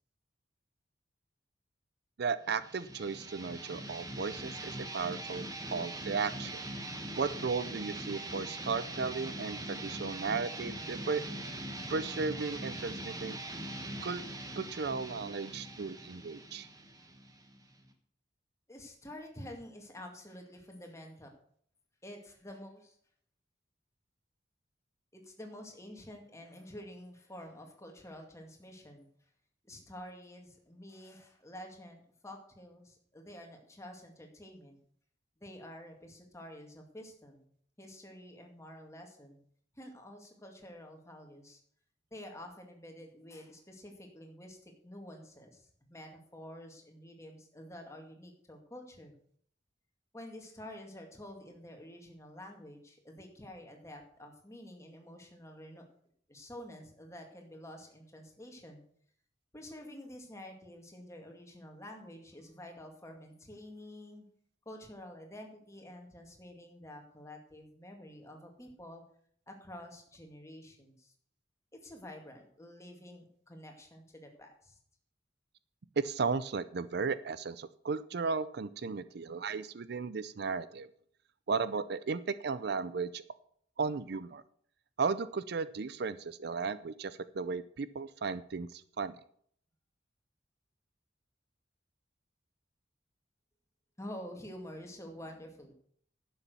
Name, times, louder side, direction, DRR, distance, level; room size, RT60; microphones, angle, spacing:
voice 1, 2.2-5.4 5.7-6.6 7.2-11.2 11.9-13.4 14.0-14.2 14.6-16.7 76.0-80.9 81.5-83.2 83.8-84.4 85.0-89.2, right 5 dB, 60° right, 15 dB, 0.5 m, -35 dB
sound 1, 2.5-17.9, right 1 dB, 20° right, 1.3 m, -42 dB
voice 2, 18.7-21.3 22.0-23.0 25.1-29.1 29.6-34.8 35.4-37.5 37.8-39.4 39.7-41.6 42.1-49.1 50.1-55.9 56.3-58.8 59.5-64.3 64.7-69.0 69.5-71.1 71.7-74.8 94.0-95.7, left 1 dB, 15° left, 3 dB, 2.1 m, -49 dB
11.0 x 7.2 x 6.8 m, 0.62 s
head